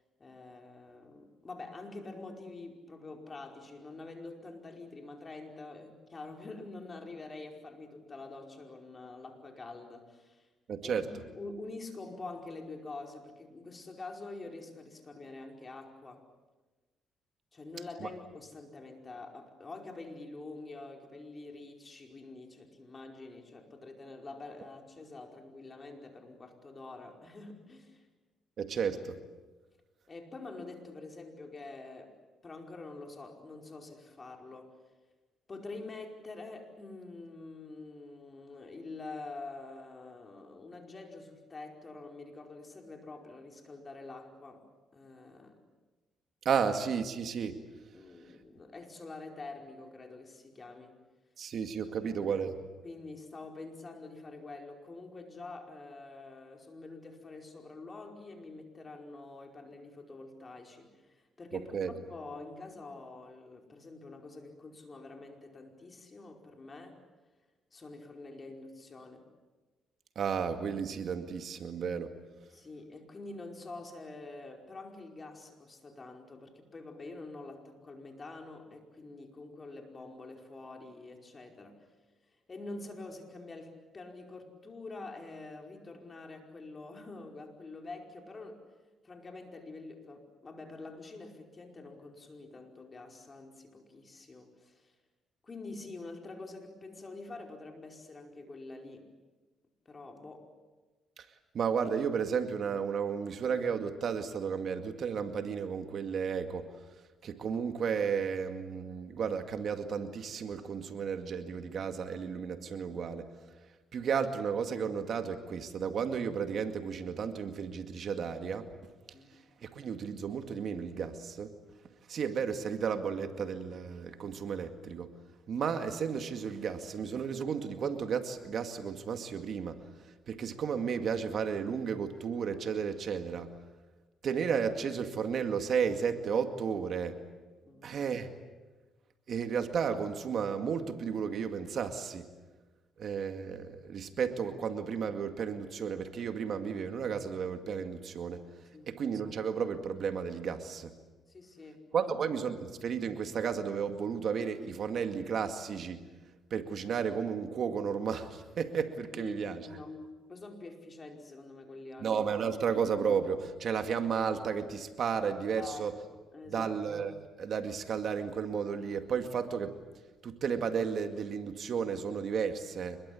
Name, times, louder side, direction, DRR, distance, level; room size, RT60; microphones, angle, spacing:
voice 1, 0.2-10.5 10.8-16.3 17.5-28.1 30.1-32.2 32.4-34.8 35.5-44.6 44.9-45.6 47.9-51.0 52.0-52.4 52.8-67.0 67.7-69.3 72.5-81.9 82.3-88.6 89.0-94.9 95.4-99.1 99.8-100.5 119.1-119.3 137.6-138.0 148.7-148.9 151.3-152.1 159.1-162.1 165.5-166.8, left 3 dB, 30° left, 3 dB, 5.0 m, -46 dB
voice 2, 10.7-11.0 18.0-18.1 28.6-29.2 46.4-47.6 51.4-52.5 61.7-61.9 70.2-72.1 101.2-101.3 101.5-106.7 107.2-113.3 113.9-118.7 119.6-121.5 122.1-125.1 125.5-129.8 130.3-133.5 134.2-137.2 137.8-138.3 139.3-142.3 143.0-148.4 148.9-150.9 151.9-156.0 156.5-159.7 162.0-165.9 166.5-169.8 170.2-173.0, right 6 dB, 60° right, 7 dB, 2.2 m, -33 dB
26.5 x 22.0 x 8.7 m, 1.2 s
cardioid pair, 90°, 0 cm